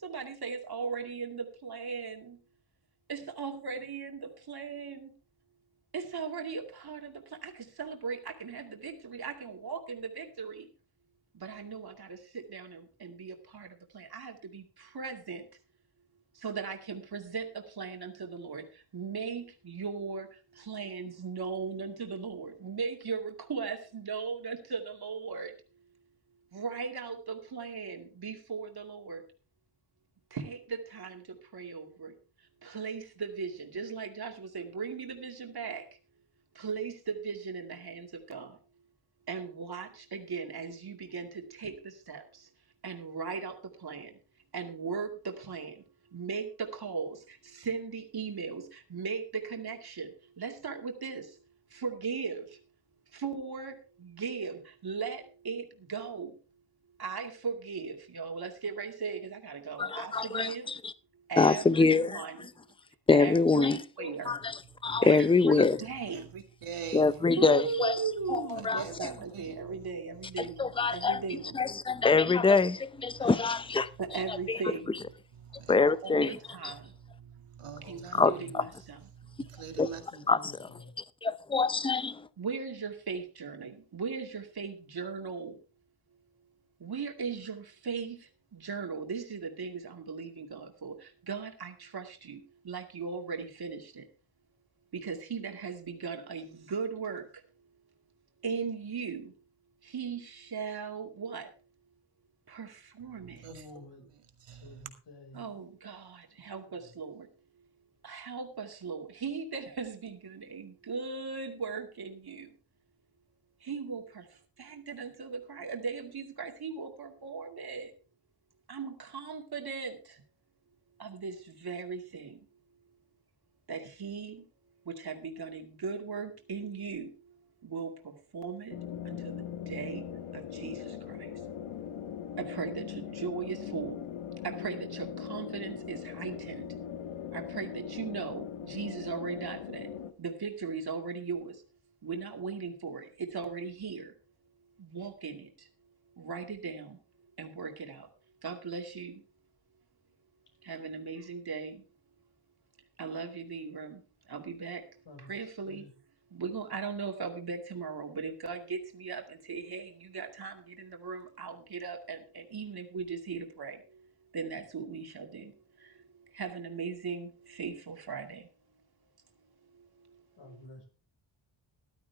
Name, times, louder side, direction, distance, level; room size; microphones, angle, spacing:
voice 1, 0.0-2.4 3.1-5.1 5.9-10.7 11.3-15.5 16.3-25.8 26.5-29.2 30.3-32.2 32.6-35.8 36.5-38.6 39.3-42.5 42.8-44.2 44.5-45.8 46.1-51.4 51.7-52.6 53.1-56.4 57.0-60.7 61.3-62.5 63.1-64.3 65.0-66.3 67.4-71.6 73.2-73.4 74.0-74.9 75.8-76.9 77.8-79.0 82.4-85.6 86.8-94.1 94.9-97.4 98.4-99.3 99.8-101.5 102.5-103.6 105.3-107.3 108.0-112.6 113.6-117.9 118.7-120.2 121.0-122.4 123.7-124.5 124.8-128.8 129.0-131.4 131.8-131.9 132.4-134.0 134.4-136.7 137.2-139.9 140.2-141.6 142.0-144.1 144.8-145.7 146.1-147.0 147.4-148.1 148.4-149.2 150.6-151.8 153.0-155.9 156.3-164.1 164.3-168.5 169.7-170.7, right 5 dB, 50° right, 2.4 m, -38 dB
voice 2, 59.8-60.9 61.4-62.2 63.1-63.8 64.3-64.6 64.8-65.8 66.9-68.0 68.3-69.1 70.4-71.2 71.5-73.9 74.3-74.6 75.7-76.3 78.2-78.6 79.8-79.9 80.3-80.4 81.5-82.3, left 4 dB, 10° left, 0.5 m, -25 dB
voice 3, 65.4-65.8 66.9-67.6 77.8-78.6 80.1-80.5 103.5-104.0 104.6-105.6 106.7-106.9 155.1-155.3 155.6-155.9 170.4-170.9, left 1 dB, 55° left, 5.2 m, -50 dB
voice 4, 66.1-67.2 68.6-69.9 70.9-71.0 71.9-72.1 73.1-73.3 75.3-75.8 77.1-78.3 79.1-80.0 103.2-104.9, right 7 dB, 85° right, 2.3 m, -45 dB
sound 1, 128.7-140.1, left 8 dB, 85° left, 1.2 m, -40 dB
14.0 x 12.0 x 3.4 m
wide cardioid pair, 110°, 50 cm